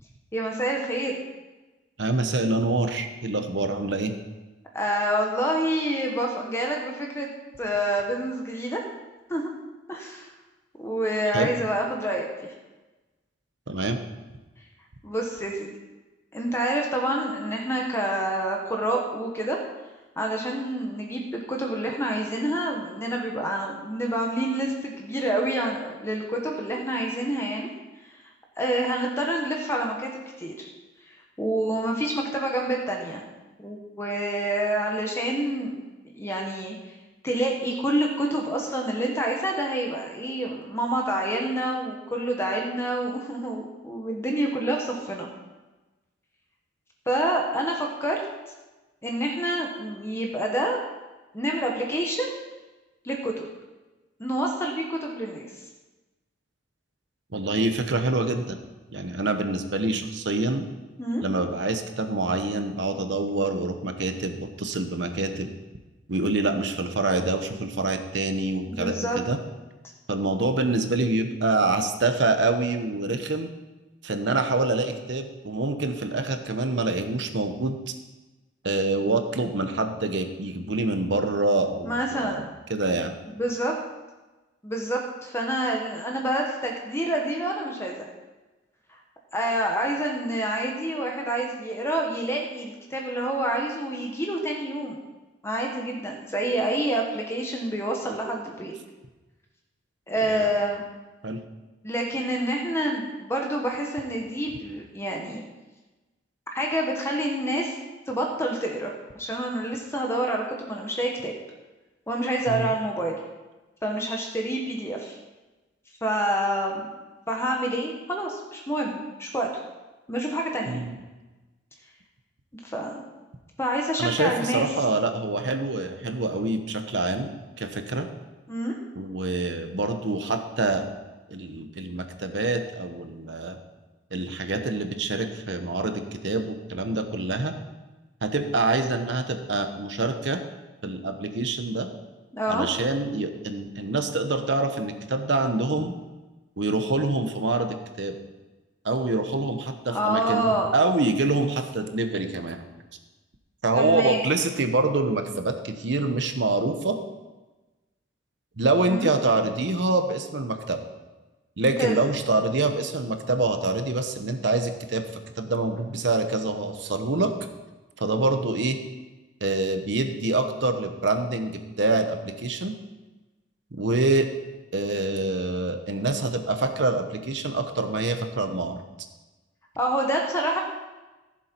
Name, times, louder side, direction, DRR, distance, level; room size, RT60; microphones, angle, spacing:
voice 1, 0.3-1.2 4.7-7.3 7.6-8.8 9.3-9.5 9.9-10.3 10.8-12.5 15.0-15.7 16.3-19.6 20.2-27.7 28.1-28.2 28.6-30.1 30.4-30.7 31.0-33.2 33.6-35.8 36.1-37.0 37.2-45.3 47.1-48.2 49.0-50.8 51.3-52.3 53.0-53.5 54.2-55.5 61.0-61.2 68.7-69.2 81.8-82.4 83.3-83.7 84.6-88.1 88.9-89.0 89.3-95.0 95.4-98.7 100.1-100.8 101.8-105.4 106.5-107.8 108.1-108.9 109.2-111.3 112.1-113.1 113.8-115.2 116.0-116.9 117.3-119.6 120.1-120.8 122.6-123.0 123.6-124.6 128.5-128.7 142.3-142.7 149.9-150.7 153.8-154.2 158.9-159.1 161.6-162.0 179.8-180.6, right 1 dB, 15° left, 1 dB, 1.2 m, -27 dB
voice 2, 2.0-4.1 11.3-11.5 13.7-14.0 57.3-58.6 58.9-60.6 61.2-65.5 66.1-69.4 70.1-73.5 74.0-77.8 78.6-82.4 82.7-83.1 100.2-100.4 101.2-101.4 112.5-112.7 120.7-120.9 124.0-128.1 129.0-130.9 131.3-133.6 134.1-137.5 138.2-140.4 140.8-141.9 142.5-145.9 146.6-148.2 148.8-152.6 153.6-156.9 158.6-160.8 161.6-165.0 165.4-167.3 168.0-168.8 169.4-172.7 173.7-174.3 174.7-178.8, right 2 dB, 65° right, 8 dB, 1.0 m, -26 dB
15.0 x 7.4 x 4.5 m, 1.1 s
head